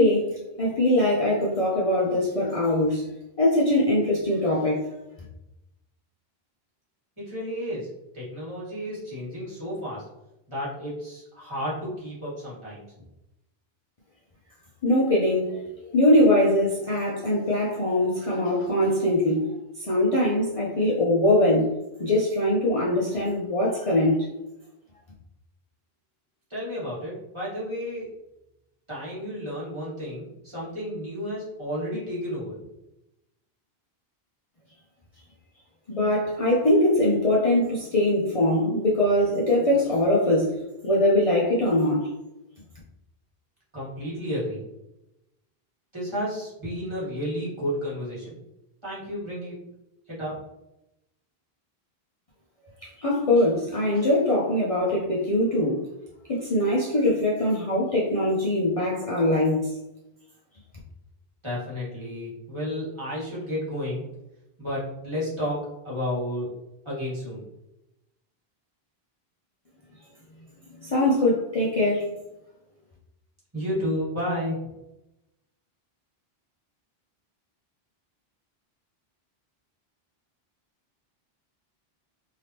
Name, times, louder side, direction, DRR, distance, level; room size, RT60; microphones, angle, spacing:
voice 1, 0.0-3.1 3.4-4.9 14.8-15.6 15.9-19.6 19.9-21.7 22.0-24.3 35.9-40.5 40.8-42.1 52.8-55.8 56.3-59.8 70.8-72.1, left 1 dB, 40° left, -6 dB, 0.6 m, -22 dB
voice 2, 7.2-10.0 10.5-12.8 26.5-28.1 28.9-32.5 43.7-44.6 45.9-48.4 48.8-49.6 50.1-50.4 61.4-64.0 64.6-66.5 66.8-67.4 73.5-74.5, equal, 30° right, -8 dB, 1.6 m, -32 dB
3.4 x 2.8 x 2.9 m, 0.91 s
omnidirectional pair, 1.0 m